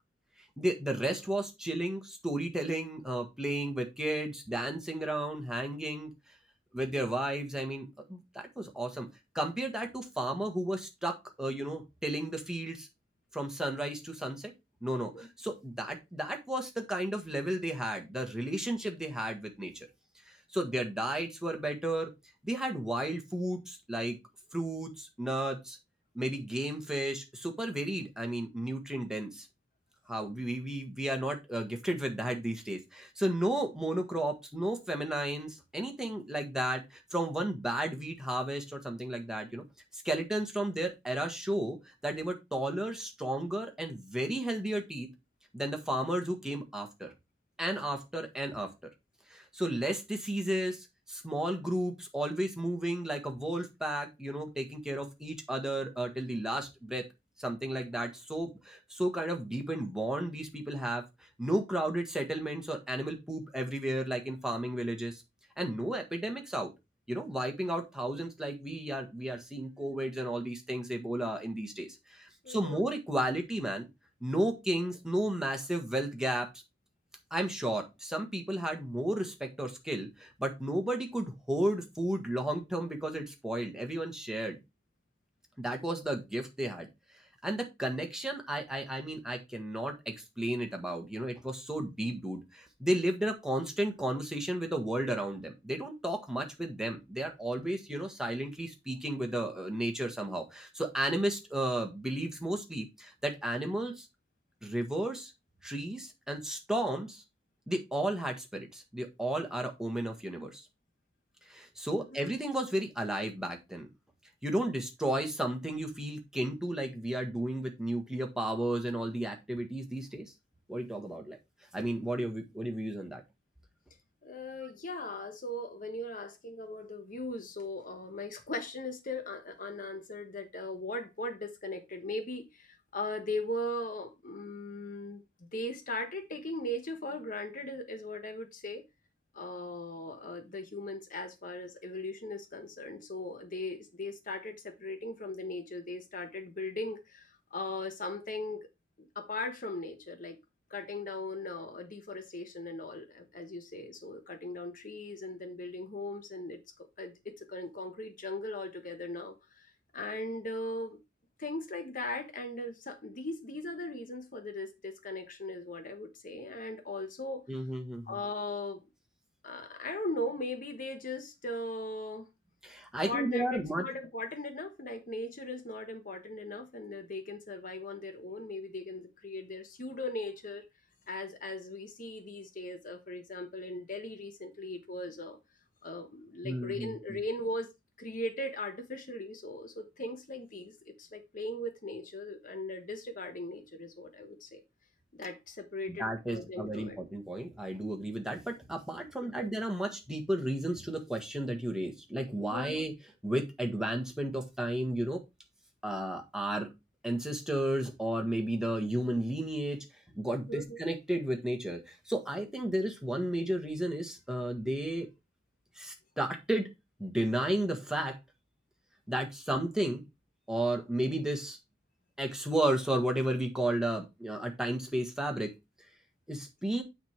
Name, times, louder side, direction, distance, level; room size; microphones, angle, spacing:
voice 1, 0.6-6.1 6.7-8.2 8.5-9.1 9.3-12.9 13.3-14.5 14.8-19.9 20.5-22.1 22.4-24.2 24.5-25.8 26.1-29.5 30.1-39.6 39.9-41.8 42.0-45.1 45.5-47.1 47.6-48.7 49.3-57.0 57.4-61.0 61.4-65.2 65.6-66.7 67.1-73.9 74.2-76.5 77.3-84.6 85.6-86.9 87.4-104.1 104.6-105.3 105.6-107.2 107.7-110.6 111.5-113.9 114.4-120.3 120.7-121.4 121.7-123.2 167.5-168.2 172.6-173.8 186.4-187.2 195.9-202.9 203.2-205.2 205.8-206.7 207.0-209.8 210.1-215.1 215.8-216.7 217.0-218.2 219.1-220.0 220.5-221.6 222.2-225.5 226.3-226.8, right 1 dB, 5° right, 1.5 m, -33 dB
voice 2, 72.4-72.8 112.0-112.2 124.2-135.2 135.5-138.8 139.3-148.7 149.1-150.4 150.7-156.6 157.0-159.7 159.9-161.0 161.4-167.4 168.0-168.8 169.4-172.3 173.0-180.6 181.1-185.4 185.8-187.7 188.0-194.6 195.1-197.0 199.2-199.5 202.5-202.8 210.5-210.8, left 2 dB, 45° left, 1.2 m, -39 dB
9.4 x 3.6 x 4.5 m
head